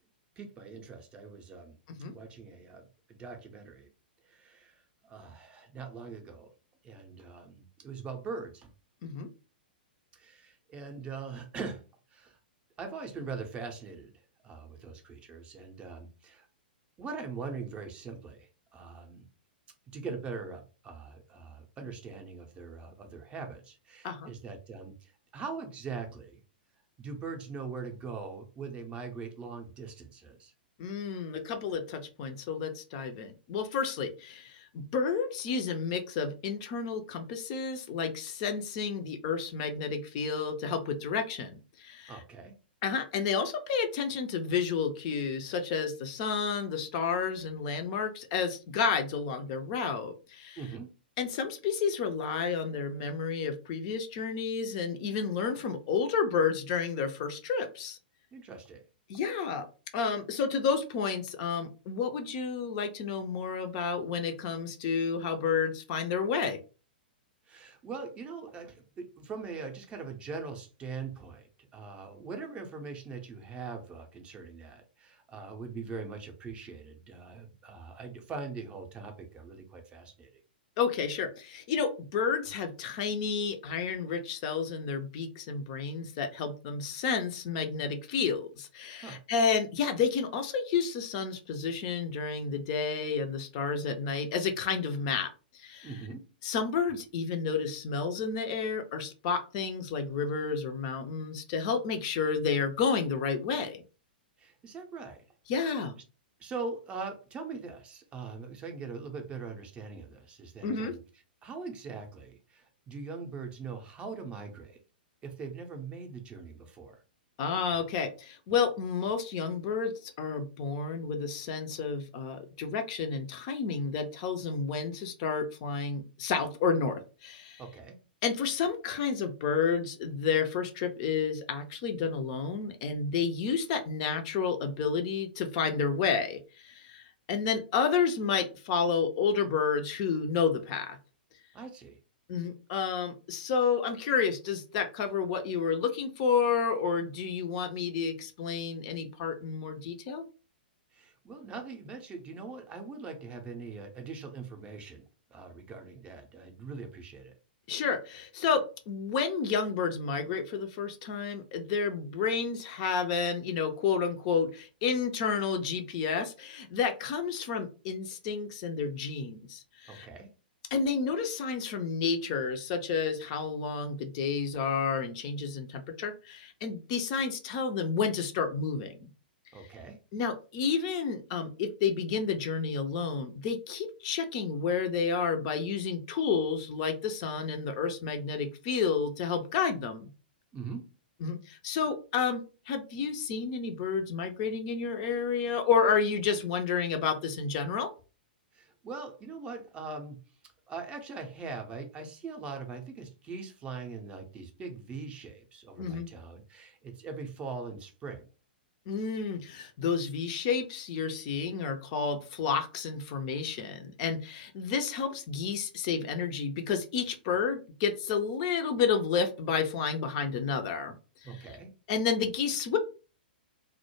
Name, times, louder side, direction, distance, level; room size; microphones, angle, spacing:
voice 1, 0.4-1.8 2.1-3.9 4.3-6.5 6.8-8.7 10.1-11.8 12.1-12.4 12.8-14.1 14.4-16.5 17.0-19.3 19.9-26.4 27.0-30.5 42.1-42.5 50.6-50.9 58.3-58.8 67.5-80.3 89.0-89.2 95.8-96.2 104.4-105.2 106.4-111.0 111.4-114.8 115.2-117.0 127.6-128.0 141.5-142.0 150.9-155.0 155.3-157.3 169.9-170.3 179.5-180.0 190.5-190.9 198.5-200.2 200.7-208.2 221.2-221.7, right 4 dB, 20° right, 0.5 m, -42 dB
voice 2, 30.8-42.2 42.8-50.6 51.2-58.0 59.1-59.7 59.9-66.6 80.8-95.3 95.5-95.9 96.4-103.8 105.5-105.9 110.6-111.0 117.4-127.6 128.2-141.0 142.3-150.2 157.7-170.1 170.7-179.1 180.1-190.1 191.2-192.4 192.7-197.9 205.8-206.1 208.9-220.9 221.2-221.5 221.9-222.8, left 6 dB, 40° left, 0.4 m, -30 dB
2.1 x 2.0 x 2.9 m
figure-of-eight pair, 110°, 5 cm